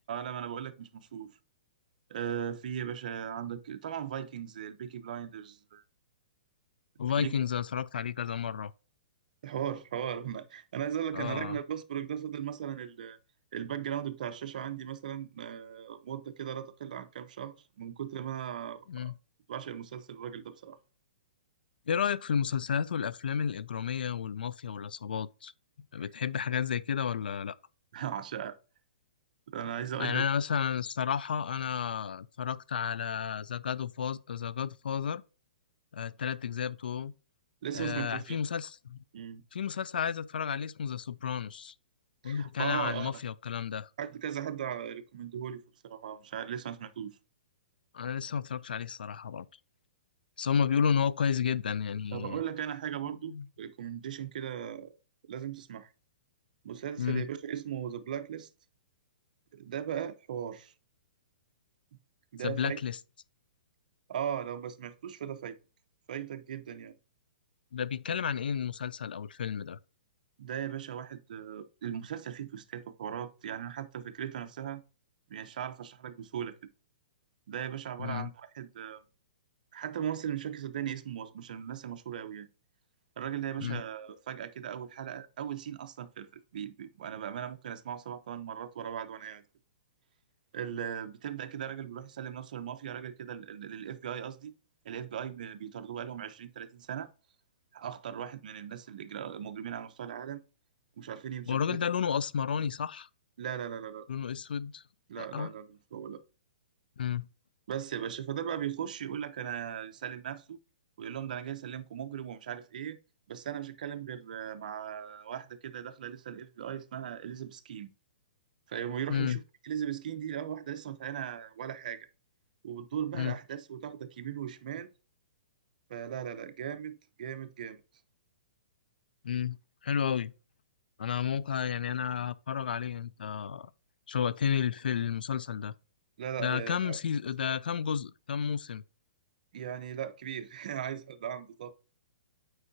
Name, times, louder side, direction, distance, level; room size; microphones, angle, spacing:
voice 1, 0.1-1.3 2.1-5.8 7.2-7.3 9.4-13.2 13.5-19.1 19.5-20.8 27.9-28.6 29.5-30.2 37.6-38.4 39.1-39.4 42.2-43.2 44.0-47.2 52.1-55.0 55.3-55.9 56.6-58.5 59.5-60.7 62.3-62.8 64.1-65.6 66.1-66.9 70.4-74.8 75.3-76.5 77.5-79.0 79.7-82.5 83.2-86.3 86.5-89.4 90.5-94.5 94.8-97.1 97.7-100.4 101.0-101.8 103.4-104.0 105.1-106.2 107.7-110.6 111.0-113.0 113.3-117.9 118.7-122.1 122.6-124.9 125.9-127.8 136.2-137.0 139.5-141.7, right 9 dB, 60° right, 0.7 m, -38 dB
voice 2, 7.0-8.7 11.1-11.6 18.9-19.1 21.9-25.5 25.9-27.5 30.0-35.2 35.9-37.1 37.7-39.0 39.5-41.7 42.2-43.9 47.9-49.5 50.4-52.4 53.3-53.5 57.0-57.3 62.4-63.0 67.7-69.8 78.0-78.3 83.6-83.8 101.5-103.1 104.1-104.8 105.2-105.5 107.0-107.3 119.1-119.4 123.1-123.3 129.2-129.6 129.8-130.3 131.0-133.7 134.1-135.7 136.4-138.8, left 7 dB, 85° left, 0.4 m, -32 dB
7.9 x 4.7 x 2.7 m
hypercardioid pair, 155°, 5 cm